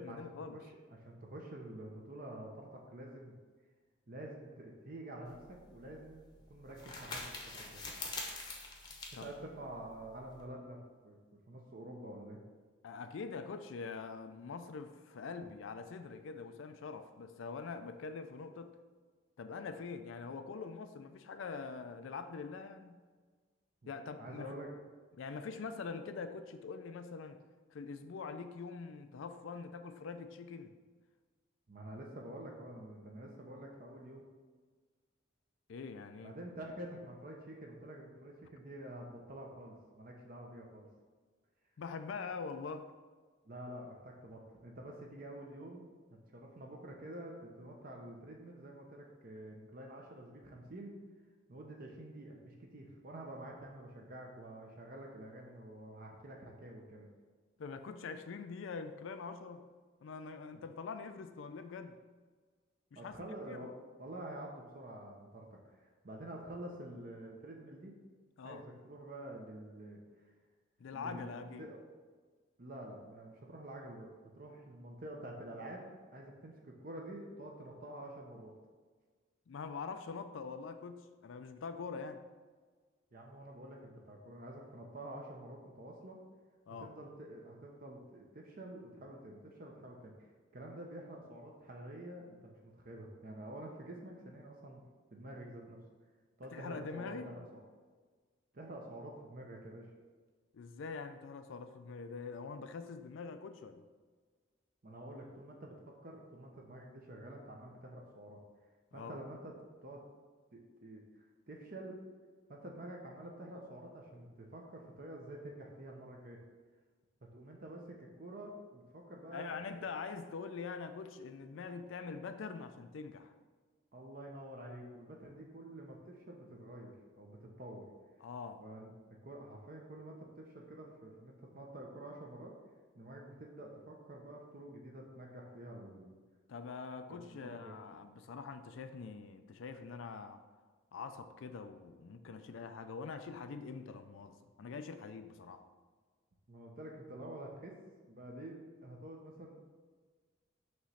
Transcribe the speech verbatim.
بعد خالص. عشان تخش البطولة بتاعتك لازم لازم تيجي على نفسك، ولازم تكون مركز في حاجة. انت ترفع علم بلدنا في نص اوروبا ولا ايه؟ اكيد يا كوتش، يا مصر في قلبي على صدري كده وسام شرف. بس هو انا بتكلم في نقطة، طب انا فين؟ يعني هو كله لمصر، مفيش حاجة للعبد لله يعني. يعني طب عايز اقول لك يعني مفيش مثلا كده يا كوتش تقول لي مثلا في الاسبوع ليك يوم تهفن تاكل فرايد تشيكن؟ ما انا لسه بقول لك انا انا لسه بقول لك في اول يوم. ايه يعني؟ بعدين انت حكيت مع فرايد تشيكن، قلت لك الفرايد تشيكن دي هتبطلها خالص، مالكش دعوه بيها خالص. بحبها والله. لا لا محتاج تبطل، انت بس تيجي اول يوم تشرفنا بكره كده، تنط على التريدميل زي ما قلت لك، انكلاين عشرة سبيد خمسين لمده عشرين دقيقه، مش كتير، وانا هبقى معاك يعني بشجعك وهشغل لك الاغاني وهحكي لك حكاوي وكده. طب ما كنتش عشرين دقيقة الكلام عشرة؟ انا, أنا انت مطلعني ايفرست ولا ايه بجد؟ مش حاسس ان كتير؟ والله هيعدوا بسرعه مطارتك. بعدين هتخلص التريدميل دي، عايزك اه تروح بقى لل للعجلة اكيد. للمنطقه. لا لا مش هتروح العجل بقى. هتروح المنطقه بتاعت الالعاب، عايزك تمسك الكوره دي تقعد تنطها عشر مرات. ما بعرفش انطق والله يا كوتش، انا مش بتاع كورة يعني. يا عم انا بقول لك انت بتاع الكوره، انا عايزك تنطها عشر مرات متواصله. اه هتفضل ت... هتفضل تفشل وتحاول تاني، تفشل وتحاول تاني. الكلام ده بيحرق سعرات حراريه انت مش متخيلها، يعني اولا في جسمك، ثانيا اصلا في دماغك ذات نفسه. تقعد بتحرق تحرق سعرات، دماغي؟ تحرق سعرات، تحرق سعرات في دماغك يا باشا. ازاي يعني بتحرق سعرات في دماغي؟ ده هو انا بخسس دماغي يا كوتش ولا إيه؟ ما انا هقول لك، طول ما انت بتفكر، طول ما انت دماغك دي شغاله، انت عمال بتحرق سعرات. فانت اه لما انت تقعد ت- ت- تفشل، فانت دماغك عماله بتحرق سعرات عشان تفكر في طريقه ازاي تنجح فيها المره الجايه. فتقوم انت ماسك الكوره وبتفكر ايوه، يعني بقى. انت عايز تقول لي يعني يا كوتش ان دماغي بتعمل باترن عشان تنجح؟ الله ينور عليك. والباترن دي كل ما بتفشل بتتغير او بتتطور. اه فالكوره حرفيا كل ما انت بتفشل كده في في ان انت تنطق الكوره عشر مرات، دماغك بتبدا تفكر بقى في طرق جديده تنجح فيها ال- طب يا كوتش، المره الجايه. آه، بصراحة انت شايفني انت شايف ان انا عصب كده وممكن اشيل اي حاجة؟ وانا هشيل حديد امتى؟ لا مؤاخذة، انا جاي اشيل حديد بصراحة. ما قلت لك انت الاول هتخس، بعدين هتقعد مثلا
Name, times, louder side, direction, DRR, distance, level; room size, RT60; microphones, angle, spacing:
voice 1, 0.0-0.6 9.1-9.3 12.8-18.8 19.4-23.0 23.9-24.6 25.2-27.4 27.7-30.7 35.7-36.3 41.8-42.9 57.6-59.6 60.0-62.0 62.9-63.7 68.4-68.6 70.8-71.7 79.5-82.2 86.7-86.9 96.5-97.3 100.5-103.8 108.9-109.2 119.3-123.4 128.2-128.6 136.5-140.4 140.9-145.6, left 5 dB, 70° left, 9 dB, 0.4 m, -44 dB
voice 2, 0.5-3.3 4.1-7.8 9.2-10.8 11.0-11.2 11.5-12.4 24.2-24.7 31.7-34.2 36.2-40.9 43.5-45.9 46.3-50.9 51.5-57.1 60.5-60.6 62.9-63.7 64.0-67.9 68.4-70.0 70.9-71.8 72.6-74.1 74.3-78.5 83.1-86.2 86.8-90.3 90.5-94.8 95.1-95.8 96.4-97.4 98.5-99.8 104.8-105.7 106.0-108.4 108.9-109.5 109.8-110.0 110.5-112.0 112.5-116.4 117.3-119.9 123.9-127.8 128.6-128.9 129.2-132.5 132.9-136.1 137.1-137.8 146.5-147.7 148.1-149.6, right 1 dB, 45° right, 0 dB, 0.7 m, -48 dB
sound 1, 5.2-10.4, left 3 dB, 20° left, 0.8 m, -46 dB
6.2 x 3.1 x 5.7 m, 1.4 s
head